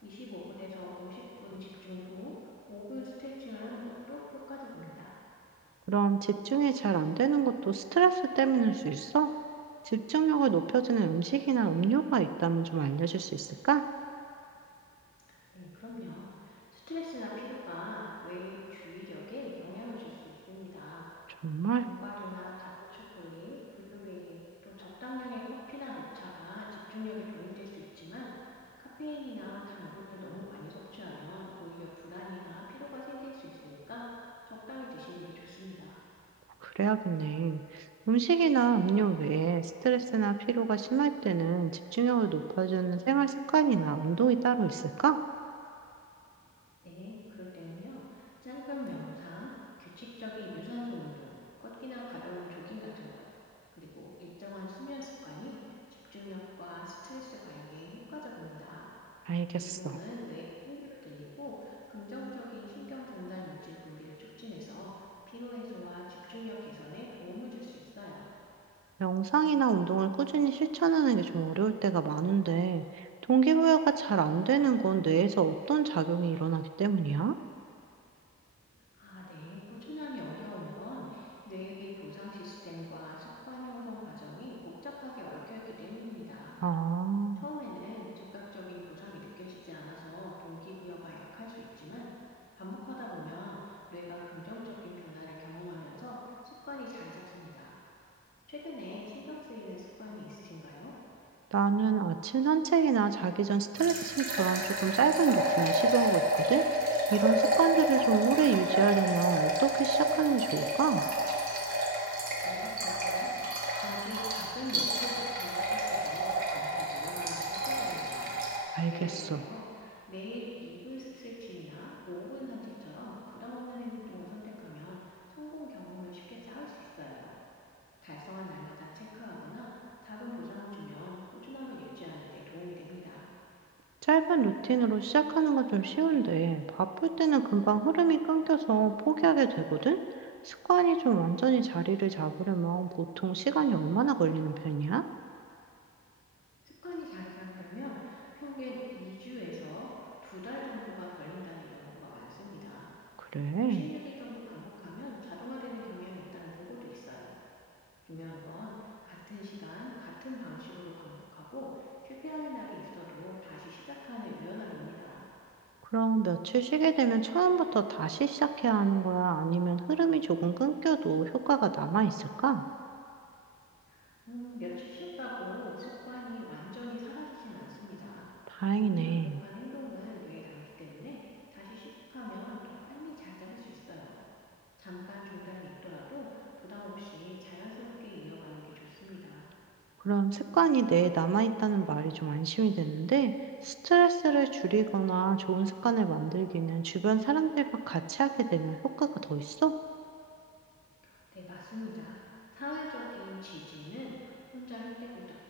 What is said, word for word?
이십오 분에서 오십 분 집중 후 오 분 스트레칭을 하는 것도 효과적입니다. 그럼 집중이 잘 안 되는 것도 스트레스 때문일 수 있어? 집중력을 높여주는 음식이나 음료가 있다면 좀 알려줄 수 있을까? 네, 그럼요. 스트레스나 피로가 뇌 주의력에 영향을 줄 수 있습니다. 정말? 견과류나 다크 초콜릿, 블루베리, 또 적당량의 커피나 녹차가 집중력에 도움이 될 수 있지만 카페인이나 당분을 너무 많이 섭취하면 오히려 불안이나 피로가 생길 수 있으니까 적당히 드시는 게 좋습니다. 그래야겠네. 음식이나 음료 외에 스트레스나 피로가 심할 때는 집중력을 높여주는 생활 습관이나 운동이 따로 있을까? 네, 그럴 때는요. 짧은 명상, 규칙적인 유산소 운동, 걷기나 가벼운 조깅 같은 것, 그리고 일정한 수면 습관이 집중력과 스트레스 관리에 효과적입니다. 알겠어. 운동은 뇌에 풍부를 들이고 긍정적인 신경 전달 물질 분비를 촉진해서 피로 해소와 집중력 개선에 도움을 줄 수 있어요. 명상이나 운동을 꾸준히 실천하는 게 좀 어려울 때가 많은데, 동기부여가 잘 안 되는 건 뇌에서 어떤 작용이 일어나기 때문이야? 아, 네. 꾸준함이 어려운 건 뇌의 보상 시스템과 습관 형성 과정이 복잡하게 얽혀 있기 때문입니다. 아, 처음에는 즉각적인 보상이 느껴지지 않아서 동기부여가 약할 수 있지만 반복하다 보면 뇌가 긍정적인 변화를 경험하면서 습관이 자리 잡습니다. 최근에 신경 쓰이는 습관이 있으신가요? 나는 아침 산책이나 자기 전 스트레칭처럼 조금 짧은 루틴을 시도하고 있거든? 이런 습관들을 좀 오래 유지하려면 어떻게 시작하는 게 좋을까? 네, 그러세요. 아주 작은 목표부터 시작해서 점차 늘어나는 게 효과적입니다. 예를 알겠어. 들어서 매일 이 분 스트레칭이나 오 분 산책처럼 부담 없는 행동을 선택하면 성공 경험을 쉽게 쌓을 수 있어요. 달성한 날마다 체크하거나 작은 보상을 주면 꾸준함을 유지하는 데 도움이 됩니다. 짧은 루틴으로 시작하는 건 좀 쉬운데, 바쁠 때는 금방 흐름이 끊겨서 포기하게 되거든? 습관이 좀 완전히 자리를 잡으려면 보통 시간이 얼마나 걸리는 편이야? 습관이 자리 잡으려면 평균 이 주에서 두 달 정도가 걸린다는 연구가 많습니다. 그래. 두세 일 정도 반복하면 자동화되는 경향이 있다는 보고도 있어요. 중요한 건 같은 시간, 같은 방식으로 반복하고 실패하는 날이 있어도 다시 시작하는 유연함입니다. 그럼 며칠 쉬게 되면 처음부터 다시 시작해야 하는 거야? 아니면 흐름이 조금 끊겨도 효과가 남아 있을까? 음, 며칠 쉬었다고 습관이 완전히 사라지진 않습니다. 다행이네. 반복한 행동은 뇌에 남기 때문에 다시 시작하면 더 빨리 잘 잡을 수 있어요. 잠깐 중단이 있더라도 부담 없이 자연스럽게 이어가는 게 좋습니다. 그럼 습관이 뇌에 남아있다는 말이 좀 안심이 되는데, 스트레스를 줄이거나 좋은 습관을 만들기는 주변 사람들과 같이 하게 되면 효과가 더 있어? 네, 맞습니다. 사회적인 지지는 혼자 할 때보다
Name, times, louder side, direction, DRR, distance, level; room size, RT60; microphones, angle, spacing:
voice 1, 0.0-5.1 15.5-21.1 21.7-28.3 28.8-34.2 34.5-36.0 46.8-49.5 49.8-51.3 51.6-53.3 53.7-58.9 59.5-68.3 78.9-86.6 87.4-92.1 92.6-96.2 96.6-97.7 98.5-100.9 112.4-118.3 118.9-127.3 128.0-129.7 130.0-133.3 146.8-152.9 153.6-157.3 158.1-165.2 173.9-178.3 178.8-181.2 181.5-184.2 184.8-189.5 201.0-205.3, left 1 dB, 45° left, -6 dB, 1.7 m, -43 dB
voice 2, 5.9-9.3 9.9-13.8 21.4-21.9 36.6-45.2 59.3-59.6 69.0-77.4 86.6-87.4 101.5-106.2 106.5-106.6 107.1-111.0 118.7-118.9 119.3-119.4 134.1-140.0 140.4-145.0 153.2-153.8 165.9-172.6 178.5-179.4 190.0-193.3 193.6-199.7, right 7 dB, 75° right, 11 dB, 0.3 m, -27 dB
sound 1, 103.8-118.6, right 1 dB, 45° right, 1.0 m, -30 dB
9.4 x 3.9 x 6.0 m, 2.8 s
head